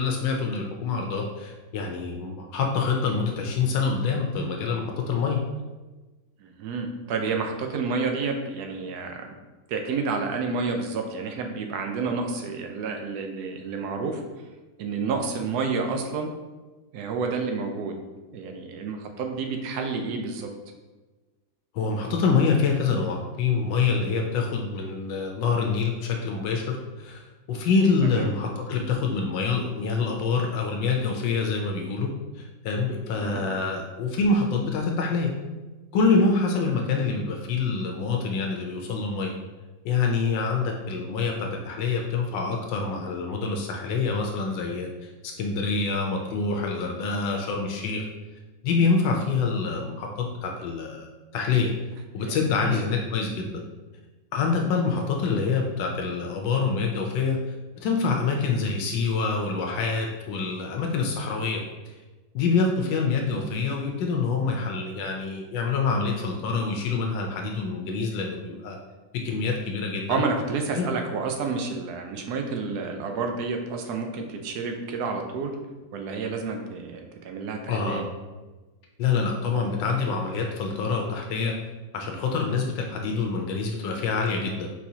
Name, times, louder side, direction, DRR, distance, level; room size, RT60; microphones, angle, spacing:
voice 1, 0.0-5.4 21.7-32.1 32.3-35.3 35.9-39.3 39.8-48.0 48.6-51.1 51.3-51.7 52.1-53.6 54.3-57.4 57.8-61.6 62.3-68.8 69.2-70.2 70.7-70.9 77.7-78.0 79.0-81.5 81.9-84.7, left 4 dB, 85° left, 1 dB, 1.3 m, -26 dB
voice 2, 6.4-9.3 9.7-14.2 14.8-16.3 16.9-18.0 18.3-20.5 28.0-28.3 33.2-33.5 52.2-52.4 52.6-52.8 68.5-68.6 70.1-75.6 75.9-78.0, right 4 dB, 70° right, 4 dB, 1.0 m, -30 dB
4.3 x 4.2 x 2.7 m, 1.2 s
omnidirectional pair, 2.0 m